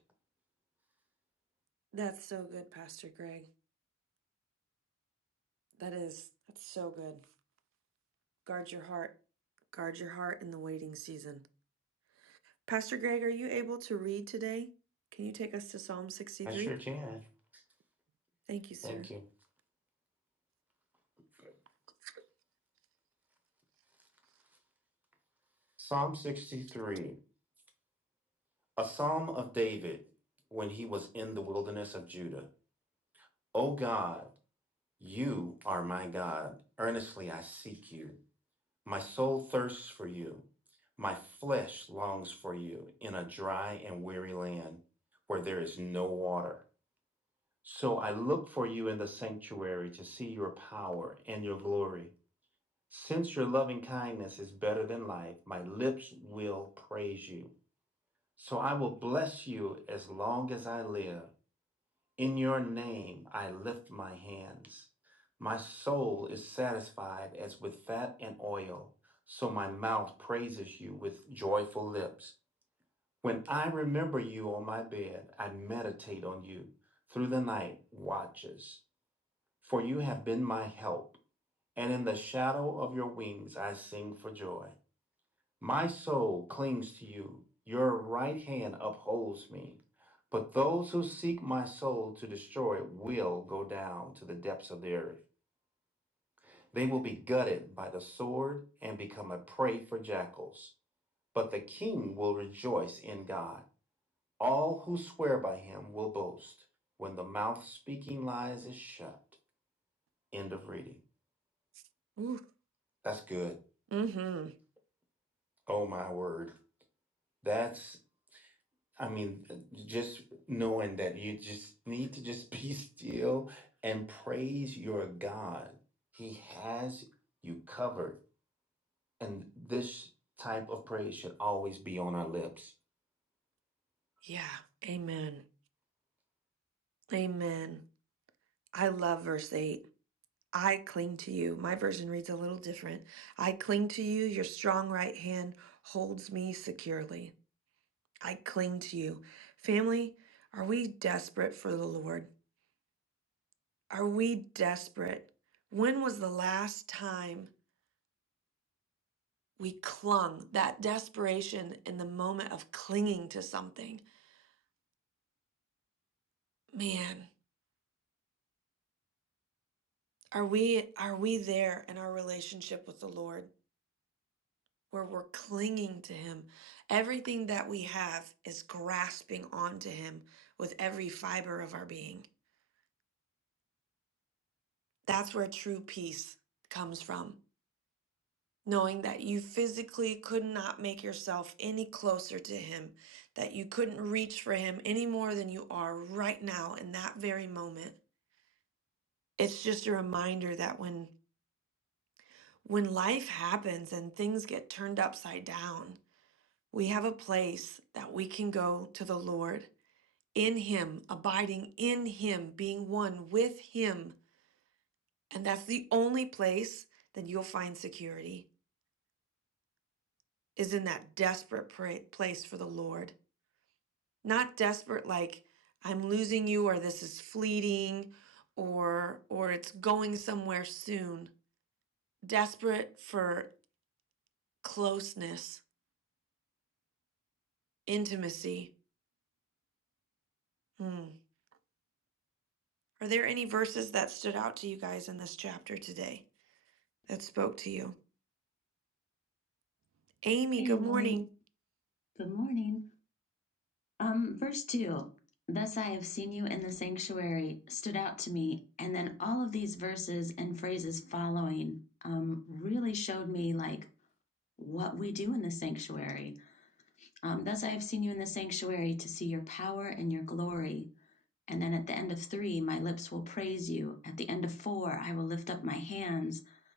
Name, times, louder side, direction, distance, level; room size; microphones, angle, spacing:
voice 1, 1.9-3.5 5.8-6.2 6.6-7.2 8.5-9.1 9.7-11.4 12.7-14.7 15.1-16.7 18.5-19.1 112.2-112.4 113.9-114.5 134.2-135.4 137.1-137.8 138.7-139.8 140.5-147.3 148.2-150.1 150.5-152.3 153.9-155.2 155.7-157.5 159.6-164.0 166.7-167.3 170.3-173.5 174.9-182.2 185.1-186.3 186.7-187.4 188.7-197.9 199.4-201.1 202.3-206.0 206.7-209.7 210.4-214.1 215.3-216.8 217.1-218.4 220.6-223.1 224.2-225.4 225.8-231.3 232.2-233.5 234.6-235.6 237.9-238.7 240.8-241.1 243.0-246.2 247.1-247.9 250.2-251.3, right 7 dB, 75° right, 0.3 m, -35 dB
voice 2, 16.4-17.2 18.8-19.2 21.4-21.5 25.8-27.1 28.8-30.0 30.5-32.5 33.5-34.3 35.0-38.2 38.9-40.4 41.0-44.8 45.3-46.6 47.6-52.1 52.9-57.5 58.4-61.3 62.2-64.9 65.4-68.8 69.3-72.3 73.2-76.7 77.1-78.8 79.6-81.0 81.8-84.7 85.6-89.8 90.3-95.2 96.4-100.7 101.3-103.6 104.4-106.5 107.0-109.2 110.3-111.0 113.0-113.6 115.7-116.5 117.4-118.0 118.3-118.5 119.0-125.7 126.1-127.0 127.4-128.2 129.2-130.1 130.4-132.7, equal, 10° right, 0.6 m, -37 dB
voice 3, 250.6-251.1 252.2-252.8 254.0-255.1 255.5-263.8 264.6-266.6 267.0-270.9 271.5-276.6, left 3 dB, 35° left, 0.5 m, -36 dB
5.3 x 2.2 x 3.3 m
head